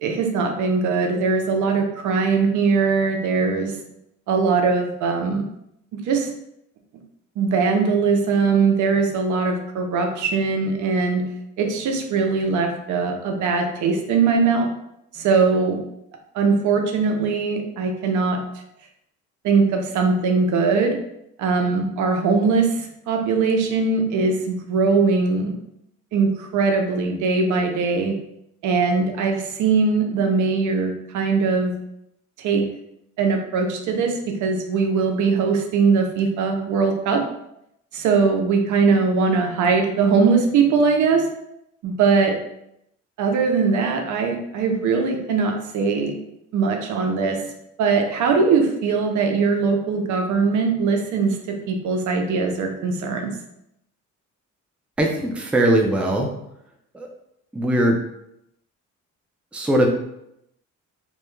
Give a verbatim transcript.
It has not been good. There's a lot of crime here. There's a lot of, um, just vandalism. There's a lot of corruption, and it's just really left a a bad taste in my mouth. So, unfortunately, I cannot think of something good. Um, our homeless population is growing incredibly day by day, and I've seen the mayor kind of take an approach to this because we will be hosting the FIFA World Cup. So we kind of want to hide the homeless people, I guess. But other than that, I I really cannot say much on this. But how do you feel that your local government listens to people's ideas or concerns? I think fairly well. Uh, We're sort of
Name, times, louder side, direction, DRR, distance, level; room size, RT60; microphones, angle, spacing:
voice 1, 0.0-3.8 4.3-5.4 5.9-6.3 7.4-11.3 11.6-14.7 15.1-15.8 16.3-18.4 19.4-21.0 21.4-25.6 26.1-28.1 28.6-31.8 32.4-32.7 33.2-37.3 37.9-41.3 41.8-42.4 43.2-46.1 46.5-47.5 47.8-53.3, right 4 dB, 75° right, 3 dB, 0.5 m, -21 dB
voice 2, 55.0-56.3 56.9-57.1 57.5-58.0 59.5-59.9, right 1 dB, 5° right, 1 dB, 0.3 m, -20 dB
2.2 x 2.1 x 3.0 m, 0.79 s
cardioid pair, 90°, 30 cm